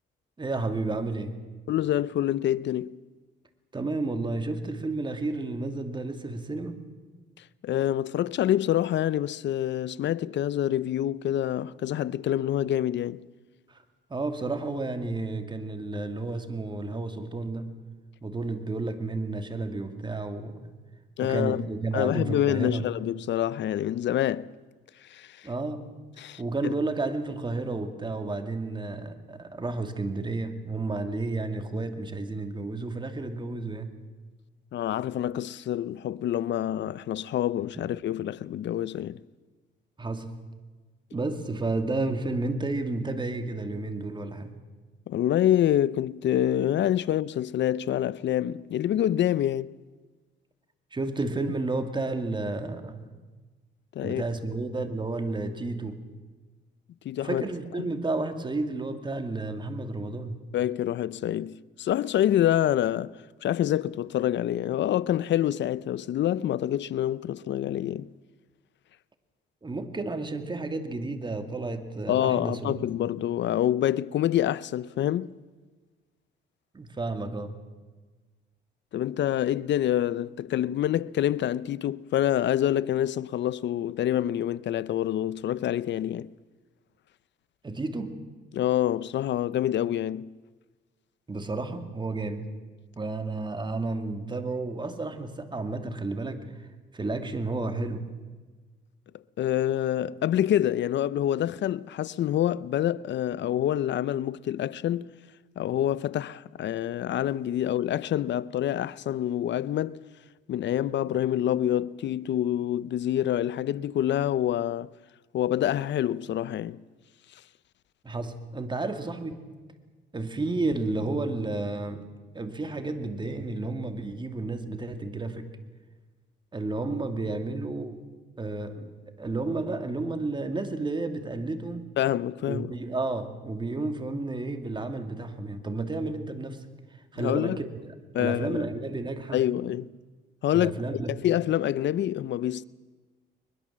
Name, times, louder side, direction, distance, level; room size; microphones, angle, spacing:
voice 1, 0.4-1.4 3.7-6.8 13.7-13.8 14.1-17.7 18.2-20.8 21.2-22.8 25.4-25.9 26.4-33.9 37.7-37.8 40.0-40.4 41.1-44.6 50.9-53.1 54.0-56.0 57.2-60.4 69.6-72.8 76.7-77.5 87.6-88.2 91.3-92.5 93.0-96.5 96.9-98.1 118.0-119.5 120.1-122.1 122.3-125.5 126.5-128.0 128.4-131.9 132.4-136.7 136.9-137.7 138.2-139.4 140.5-141.2, right 3 dB, 25° right, 2.5 m, -31 dB
voice 2, 1.7-3.0 7.6-13.2 21.2-21.6 21.9-24.5 25.0-25.5 26.2-26.7 34.7-39.2 45.1-49.7 53.9-54.2 57.0-57.5 60.5-68.1 72.1-75.3 78.9-86.3 88.5-90.3 99.4-105.1 105.6-110.0 110.5-114.9 115.3-116.8 132.0-132.7 137.2-137.6 138.1-138.6 139.3-139.9 140.4-140.7 141.1-142.6, left 11 dB, 65° left, 0.6 m, -27 dB
22.0 x 21.5 x 7.4 m
cardioid pair, 90°, 20 cm